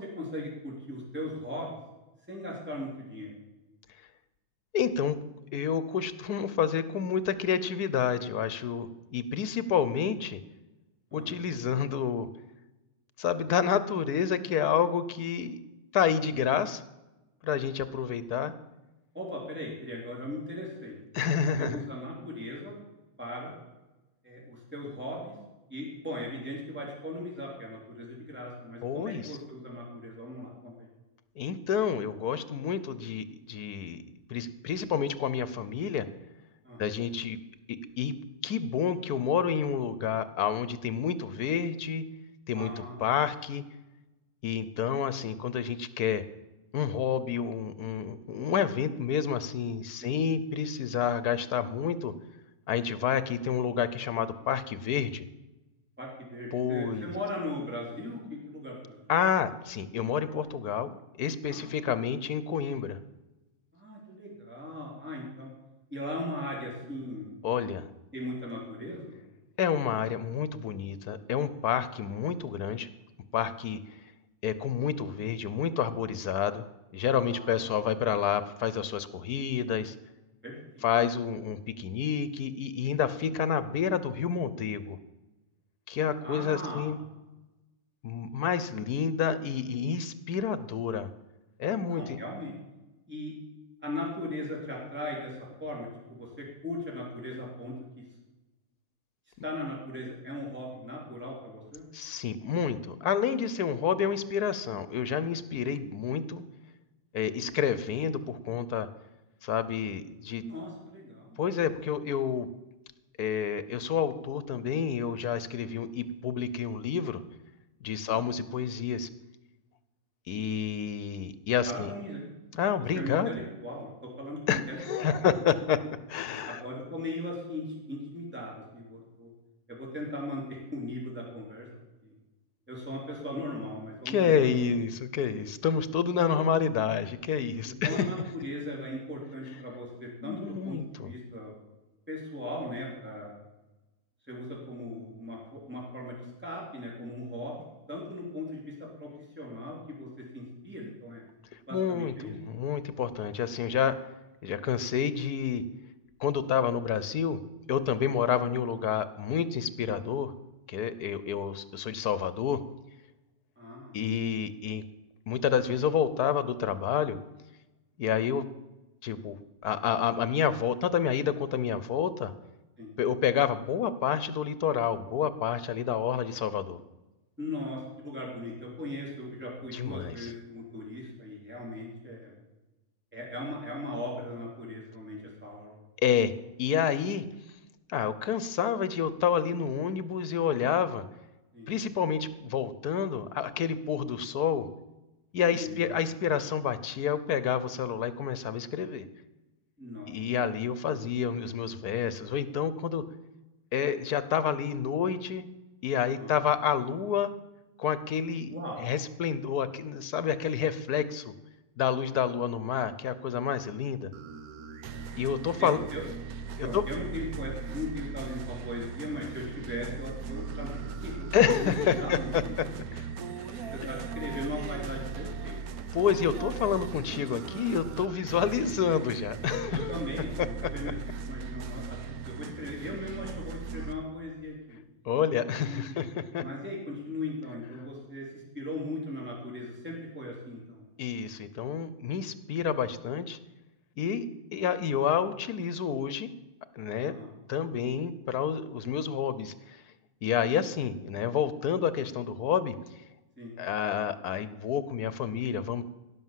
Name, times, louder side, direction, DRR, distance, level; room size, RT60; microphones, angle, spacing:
voice 1, 0.0-1.7 2.3-3.3 11.1-11.3 19.1-21.0 21.6-22.7 23.2-23.5 24.2-25.3 25.7-30.9 36.6-36.9 42.5-43.1 50.0-50.2 56.0-59.0 61.5-61.9 63.7-65.5 65.9-67.3 68.1-69.2 77.3-77.7 80.4-80.8 86.2-86.9 91.9-92.5 93.1-93.4 93.8-98.0 99.4-101.8 107.2-107.6 110.4-111.4 118.0-118.3 121.6-122.3 122.9-125.2 126.4-129.3 129.7-131.7 132.0-132.1 132.7-134.6 136.3-136.4 137.8-140.8 141.0-141.5 142.1-143.3 144.3-150.1 150.3-151.2 151.7-152.3 158.0-158.2 163.6-164.0 172.8-172.9 177.4-182.4 183.1-185.8 191.5-191.7 195.5-196.1 199.8-200.1 200.9-201.0 206.2-206.4 208.4-208.8 215.6-216.0 216.6-222.6 222.8-223.0 223.7-225.6 228.4-228.6 229.7-230.3 230.6-234.8 235.6-236.1 236.4-240.8 247.0-247.3 253.4-253.5, left 1 dB, 5° right, -3 dB, 3.4 m, -38 dB
voice 2, 4.7-5.2 5.5-10.4 11.1-12.3 13.2-15.6 15.9-16.8 17.4-18.5 21.1-21.8 28.8-29.2 31.4-34.0 34.3-36.0 36.8-37.4 37.7-38.1 38.4-42.1 42.5-43.6 44.4-46.2 46.7-52.1 52.7-55.3 56.5-57.1 59.1-63.0 67.4-67.9 69.6-72.9 73.3-73.8 74.4-76.6 76.9-79.9 80.8-85.0 85.9-87.0 88.0-91.1 91.6-92.2 101.9-106.4 107.1-108.9 109.4-110.4 111.4-112.5 113.2-117.2 117.8-119.1 120.3-121.9 122.5-123.3 124.5-125.8 126.1-126.6 134.1-138.1 140.2-141.1 151.7-153.9 154.4-155.6 156.2-157.4 157.7-160.3 160.7-162.6 163.9-164.8 165.3-167.2 168.0-168.4 169.0-169.4 169.6-172.3 173.0-176.8 179.7-180.3 186.0-186.3 186.6-187.2 187.9-191.0 191.7-194.7 195.3-199.1 200.1-203.0 203.7-205.5 205.8-207.3 207.8-211.3 211.8-214.1 215.1-215.8 216.6-216.8 221.3-222.4 222.9-223.1 223.4-223.7 225.9-230.0 230.4-230.7 235.1-236.4 241.0-243.4 244.0-246.3 246.8-247.2 247.5-249.8 250.2-252.8 253.6-255.8, left 8 dB, 75° left, 15 dB, 1.3 m, -29 dB
sound 1, 214.1-233.9, right 6 dB, 70° right, 1.3 m, -38 dB
17.0 x 5.9 x 7.4 m, 1.0 s
omnidirectional pair, 1.7 m